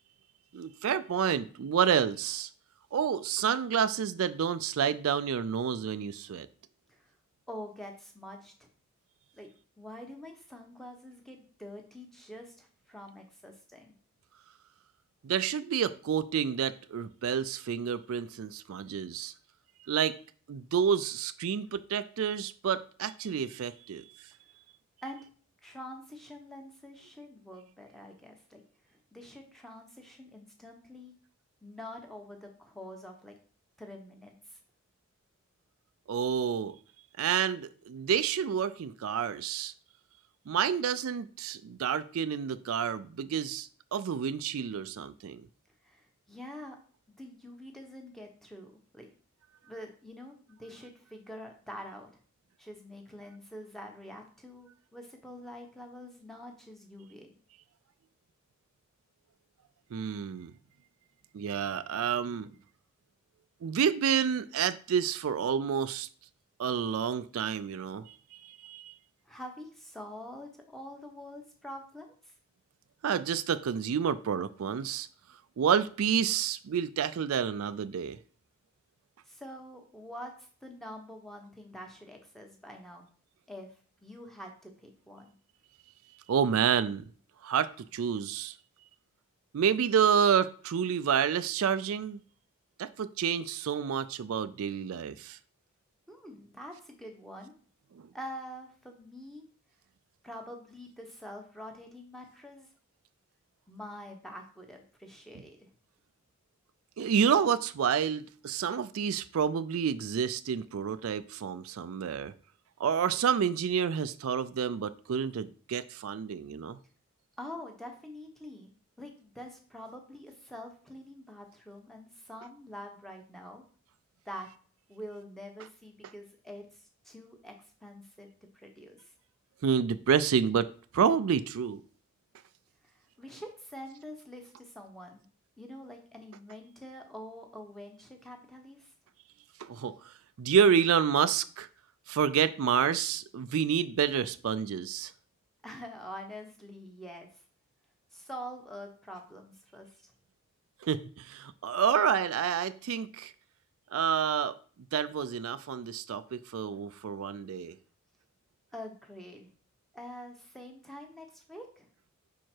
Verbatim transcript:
Fair point. What else? Oh, sunglasses that don't slide down your nose when you sweat. Or get smudged. Like, why do my sunglasses get dirty just from existing? There should be a coating that repels fingerprints and smudges. Like those screen protectors, but actually effective. And transition lenses should work better, I guess. Like, they should transition instantly, not over the course of like three minutes. Oh, and they should work in cars. Mine doesn't darken in the car because of the windshield or something. Yeah, the U V doesn't get through. Like, but you know, they should figure that out. Just make lenses that react to visible light levels, not just U V. Hmm. Yeah. Um. We've been at this for almost a long time, you know. Have we solved all the world's problems? Ah, just the consumer product ones. World peace, we'll tackle that another day. So, what's the number one thing that should exist by now? If you had to pick one. Oh man, hard to choose. Maybe the truly wireless charging? That would change so much about daily life. Hmm, that's a good one. Uh, for me, probably the self rotating mattress. My back would appreciate. You know what's wild? Some of these probably exist in prototype form somewhere. Or, or some engineer has thought of them but couldn't uh, get funding, you know? Oh, definitely. Like, there's probably a self cleaning bathroom in some lab right now that we'll never see because it's too expensive to produce. Hmm, depressing, but probably true. We should send this list to someone, you know, like an inventor or a venture capitalist. Oh, dear Elon Musk, forget Mars. We need better sponges. Honestly, yes. Solve Earth problems first. All right, I, I think uh, that was enough on this topic for for one day. Agreed. Uh, same time next week?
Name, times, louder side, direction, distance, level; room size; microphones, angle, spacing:
voice 1, 0.5-2.5 2.9-6.5 15.2-19.3 19.9-20.2 20.5-24.0 36.1-36.8 37.2-39.7 40.5-45.4 59.9-60.5 61.3-62.5 63.6-66.1 66.6-68.9 73.0-75.1 75.6-78.2 86.3-87.0 87.4-88.6 89.5-92.2 92.8-95.4 107.0-112.3 112.8-116.8 129.6-131.8 139.6-141.7 142.1-145.1 150.8-153.3 153.9-154.5 154.9-157.8, right 7 dB, 75° right, 0.4 m, -29 dB
voice 2, 7.5-8.7 9.3-9.5 9.8-13.9 25.0-25.3 25.6-28.6 28.9-31.1 31.6-33.4 33.8-34.6 45.8-46.8 47.2-49.1 49.7-52.1 52.6-57.3 69.2-72.3 79.2-83.1 83.5-83.7 84.0-85.3 96.1-97.5 98.1-99.4 100.2-102.7 103.7-105.7 117.4-123.6 124.2-124.5 124.9-128.3 128.5-129.1 132.8-135.3 135.6-138.9 145.6-147.4 148.1-150.1 158.7-159.5 159.9-161.9, equal, ahead, 1.0 m, -46 dB
5.5 x 4.6 x 4.5 m
head